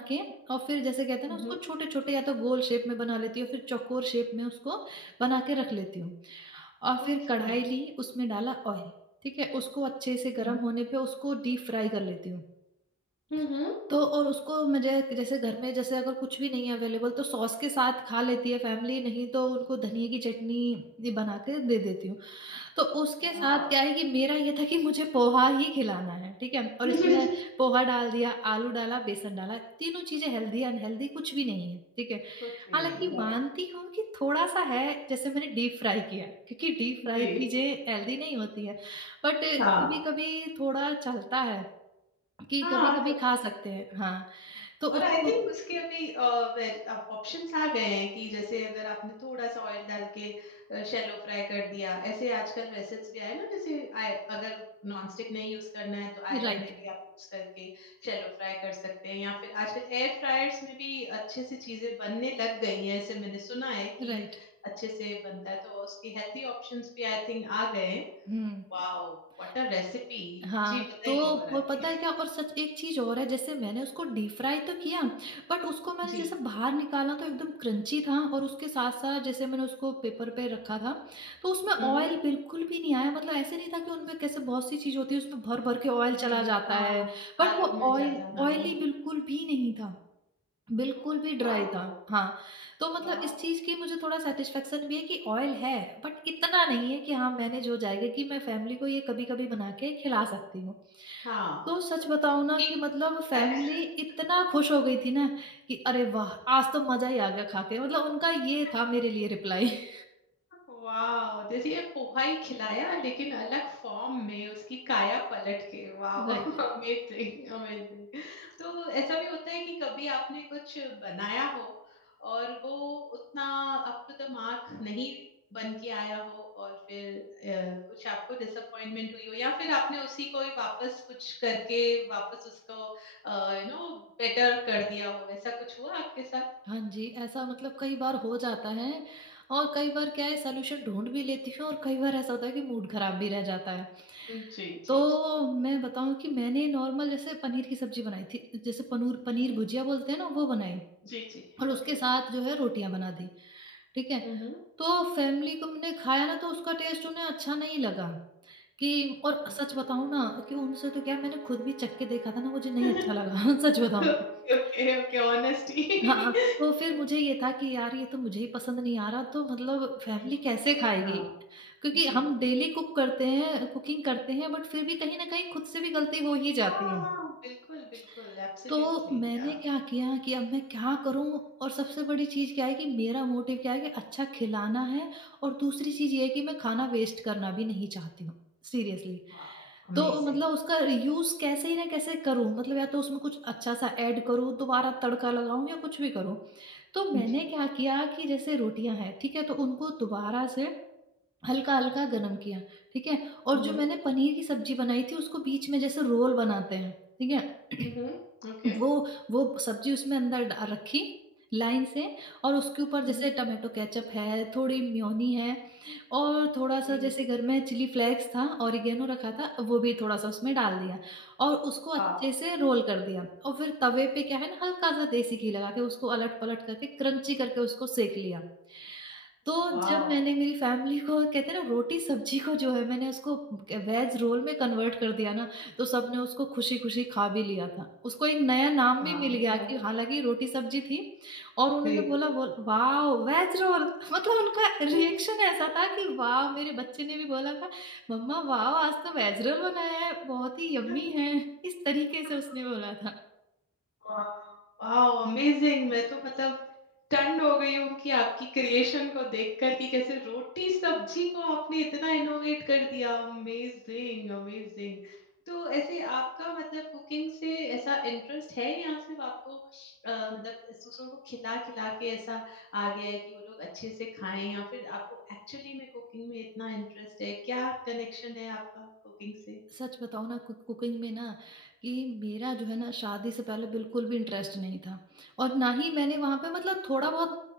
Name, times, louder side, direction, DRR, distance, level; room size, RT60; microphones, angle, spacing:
voice 1, 0.0-8.9 9.4-12.4 13.9-27.3 27.6-41.6 42.5-43.4 43.6-45.3 56.3-56.6 64.0-64.3 68.3-68.6 69.4-69.5 70.4-90.0 90.7-101.3 101.7-110.0 116.2-116.4 136.7-144.6 144.9-150.8 151.6-154.5 154.8-158.2 158.5-164.1 166.0-166.3 166.6-171.2 171.5-177.0 178.1-178.4 178.7-188.3 188.6-200.7 201.4-206.9 207.2-207.4 207.7-207.9 208.6-211.1 211.5-228.4 228.7-253.1 279.7-280.4 280.7-287.3, right 1 dB, 20° right, 3 dB, 1.2 m, -30 dB
voice 2, 7.0-7.5 10.4-10.6 13.3-13.7 23.3-23.7 26.8-27.3 32.4-33.3 37.1-37.4 39.6-39.9 42.6-43.1 44.9-58.7 59.0-64.5 64.8-68.0 68.7-71.9 76.0-76.2 81.8-82.1 86.2-87.1 87.4-88.7 91.0-91.9 93.0-93.4 101.2-101.7 103.3-103.7 110.7-121.7 122.2-136.4 144.3-144.8 149.3-149.6 151.0-152.0 154.2-154.6 162.8-163.1 164.0-164.1 164.5-166.0 166.3-166.5 170.1-170.3 171.0-171.3 172.1-172.2 176.6-179.6 189.3-189.6 189.8-190.1 197.1-197.4 203.5-203.8 207.8-208.8 213.1-213.2 216.8-217.1 221.9-222.1 229.7-230.1 239.0-239.8 241.8-242.1 244.9-245.0 250.9-251.0 254.0-256.5 257.1-265.2 265.5-278.9 279.2-279.6, left 3 dB, 55° left, -3 dB, 1.6 m, -32 dB
sound 1, 159.6-164.5, right 6 dB, 50° right, 1.6 m, -47 dB
25.0 x 9.8 x 2.4 m, 0.87 s
head